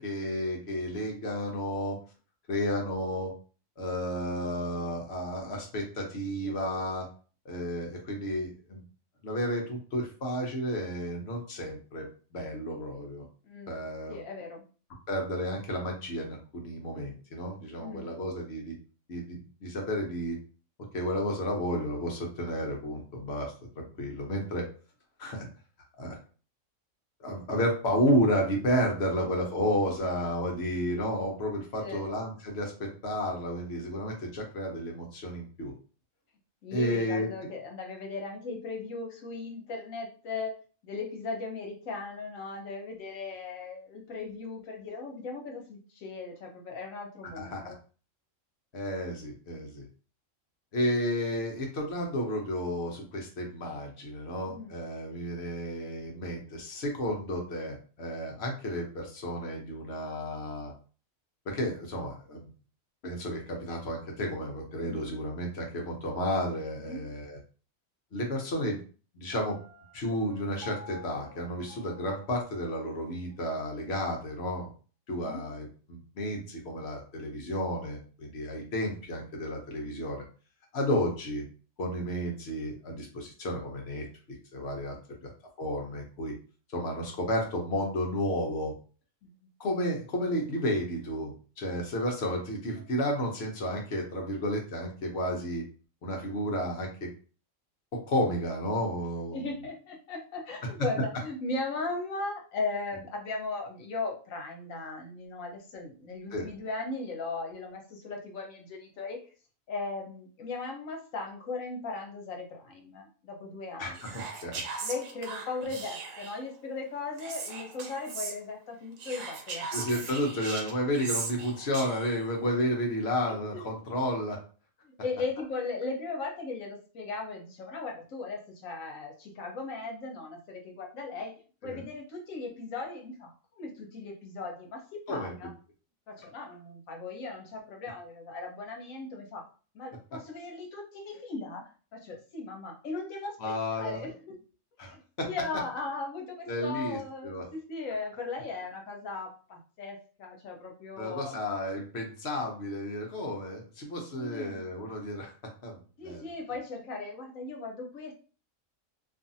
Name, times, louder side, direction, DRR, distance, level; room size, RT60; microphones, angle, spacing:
voice 1, 0.0-2.0 2.5-3.3 3.8-7.1 7.4-8.8 9.2-13.3 13.7-14.2 15.1-18.7 19.1-20.4 20.9-24.7 25.2-25.5 26.0-26.2 27.2-35.7 36.7-37.3 47.3-47.7 48.7-49.9 50.7-60.7 61.5-62.5 63.0-67.4 68.1-68.8 69.1-69.6 69.9-74.7 75.1-80.2 80.7-81.5 81.8-84.0 84.5-85.0 85.2-85.3 85.6-86.3 86.7-88.7 89.6-95.6 96.0-97.1 97.9-99.4 106.3-106.5 113.8-114.6 119.7-124.4 131.6-131.8 135.1-135.3 143.4-144.1 144.8-144.9 145.2-145.3 146.5-147.5 151.0-155.3 155.6-155.8 156.0-156.2, equal, 60° left, 1 dB, 0.9 m, -32 dB
voice 2, 13.4-13.7 14.1-14.6 17.7-18.3 28.5-28.6 29.2-29.3 31.8-32.1 36.6-40.6 40.8-47.8 54.4-54.8 64.8-65.0 66.8-67.0 75.2-75.5 89.2-89.3 92.8-92.9 99.3-109.3 109.7-114.2 114.8-120.0 123.5-123.7 124.8-131.3 131.6-135.5 136.1-139.4 139.7-144.4 144.9-151.3 154.1-154.7 156.0-158.1, left 3 dB, 75° left, 1 dB, 1.1 m, -38 dB
Piano, 69.3-73.2, left 1 dB, 65° right, 0.9 m, -50 dB
Whispering, 113.9-116.5 117.2-118.4 119.0-122.3, right 4 dB, 85° right, 1.0 m, -38 dB
2.6 x 2.5 x 2.6 m, 0.37 s
omnidirectional pair, 1.4 m